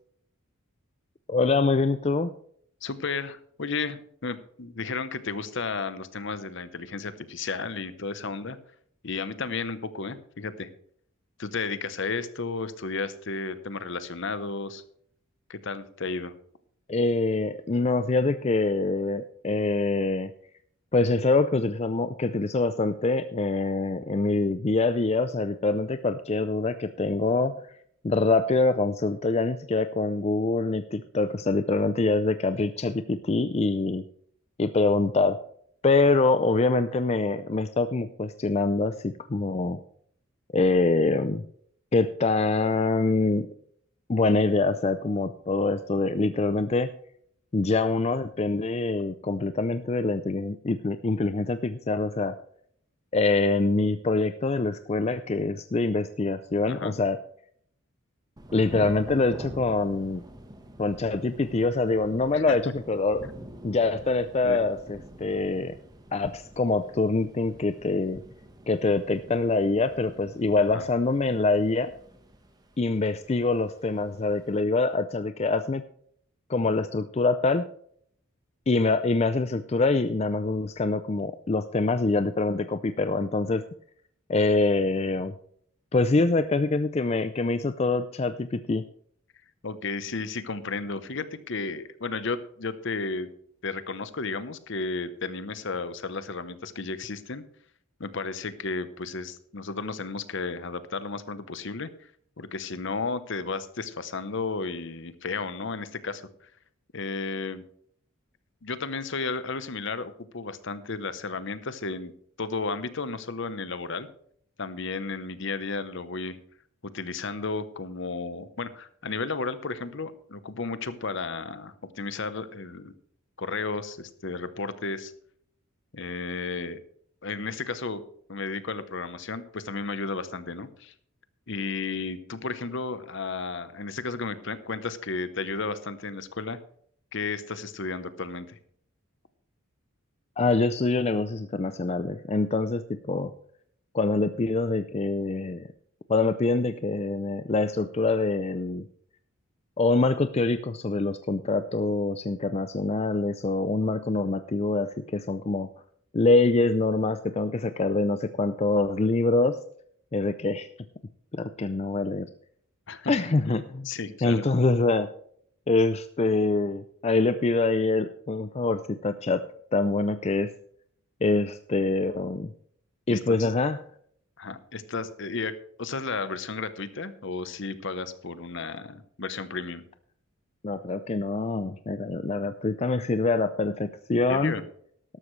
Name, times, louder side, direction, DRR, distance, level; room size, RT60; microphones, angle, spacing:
voice 1, 1.3-2.3 16.9-20.3 20.9-27.6 28.0-34.0 34.6-35.4 35.8-39.8 40.5-41.4 41.9-43.5 44.1-46.9 47.5-52.4 53.1-57.2 58.5-60.2 60.8-63.2 63.6-65.7 66.1-68.2 68.7-71.9 72.8-75.8 76.5-77.6 78.7-83.6 84.3-85.3 85.9-88.8 140.4-143.3 143.9-145.7 146.1-148.8 149.8-155.7 156.1-159.6 160.1-160.7 161.3-162.3 163.1-163.9 164.2-165.1 165.7-169.5 169.7-170.5 171.2-172.5 173.1-173.8 180.6-184.6, left 3 dB, 30° left, 11 dB, 0.4 m, -25 dB
voice 2, 2.8-8.6 9.0-10.7 11.4-14.8 15.5-16.3 56.7-56.9 62.3-62.6 64.4-64.6 70.7-70.8 89.6-93.3 93.6-97.4 98.0-101.9 102.4-106.2 106.9-107.6 108.6-112.1 112.4-114.1 114.6-116.4 116.8-122.9 123.4-125.1 125.9-126.8 127.2-128.0 128.3-130.9 131.5-136.6 137.1-138.6 162.9-163.1 163.5-163.6 163.8-164.5 173.1-173.5 174.4-179.8 184.1-184.6, left 4 dB, 60° left, 13 dB, 0.9 m, -33 dB
Thunder / Rain, 58.4-74.6, right 1 dB, 20° right, 1.2 m, -46 dB
13.0 x 12.0 x 3.2 m, 0.64 s
head